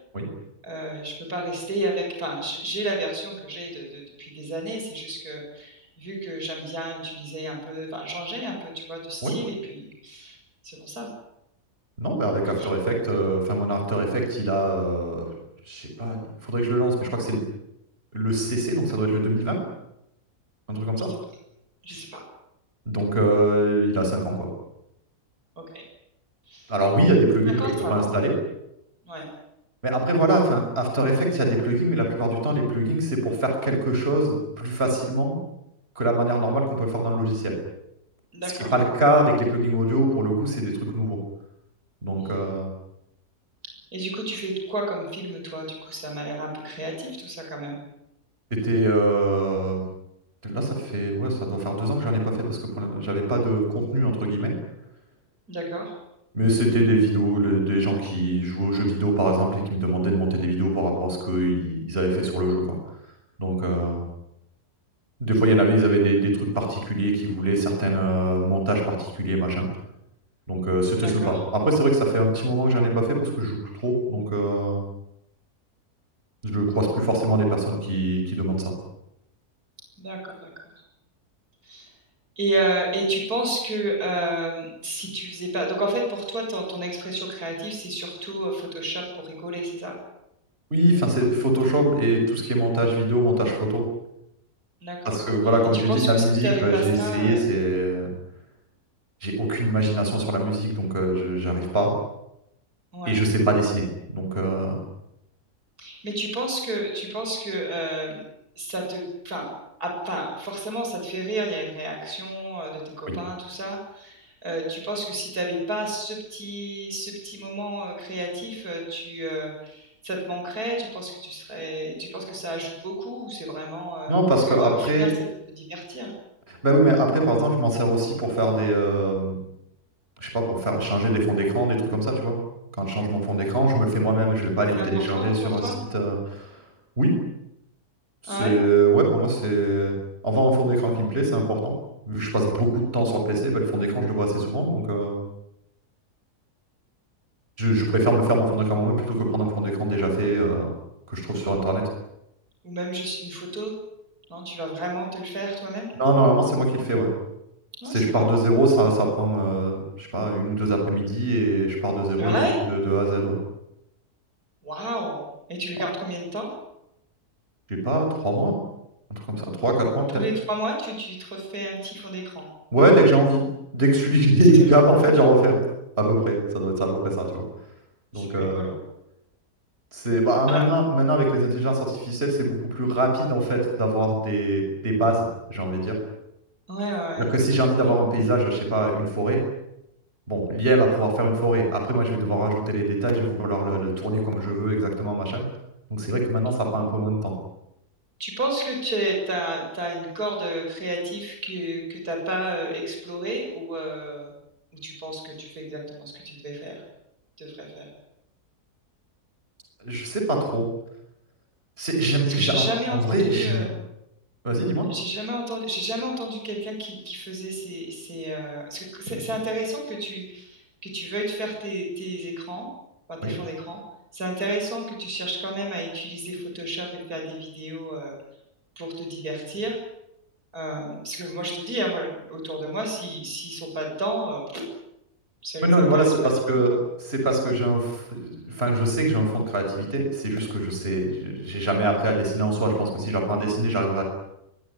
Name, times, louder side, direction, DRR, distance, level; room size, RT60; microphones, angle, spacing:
voice 1, 0.6-10.4 10.6-11.1 12.5-12.7 21.8-22.2 25.7-25.8 26.5-26.7 27.5-28.1 29.0-29.2 38.3-38.7 42.2-42.4 43.9-47.8 55.5-55.9 70.9-71.4 80.0-80.5 81.6-81.9 82.4-90.0 94.8-95.2 95.4-97.5 102.9-103.2 105.8-108.2 108.6-109.5 109.8-124.1 124.5-125.1 125.6-126.1 134.8-135.8 138.3-138.6 152.6-153.7 154.3-155.9 157.8-158.2 162.2-162.6 164.6-166.5 170.1-172.5 174.5-175.2 178.1-178.8 180.5-180.6 186.7-187.3 198.2-204.3 204.8-206.8 207.4-207.9 212.3-213.7 214.9-222.7 223.1-223.8 224.1-228.1 228.8-229.8 230.5-234.7 235.4-236.3 236.7-236.8, right 1 dB, 70° right, 1 dB, 8.0 m, -31 dB
voice 2, 12.0-15.3 15.7-17.4 18.1-19.6 20.7-21.1 22.9-24.4 26.7-28.3 29.8-35.4 36.0-37.6 38.7-41.2 42.0-42.7 48.5-49.8 50.4-54.5 56.3-62.7 63.4-64.0 65.2-69.7 70.5-74.8 76.4-78.7 90.7-93.8 95.0-98.1 99.2-101.9 103.1-103.9 104.1-104.8 113.1-113.2 124.1-125.1 126.5-129.4 130.2-132.4 132.8-136.6 137.0-137.2 138.2-140.0 140.2-141.8 142.1-145.2 147.6-150.7 151.1-151.9 156.0-157.1 157.8-163.4 167.7-168.6 169.1-170.2 172.7-173.4 173.7-175.6 176.0-177.4 178.1-178.7 179.9-186.0 187.2-189.4 190.3-195.5 195.9-197.3 209.8-210.7 211.8-212.5 212.9-213.7 214.4-214.9 223.2-223.3 235.6-236.7 237.0-244.0, right 1 dB, 40° right, 3 dB, 6.2 m, -22 dB
24.0 x 22.5 x 10.0 m, 0.83 s
omnidirectional pair, 1.7 m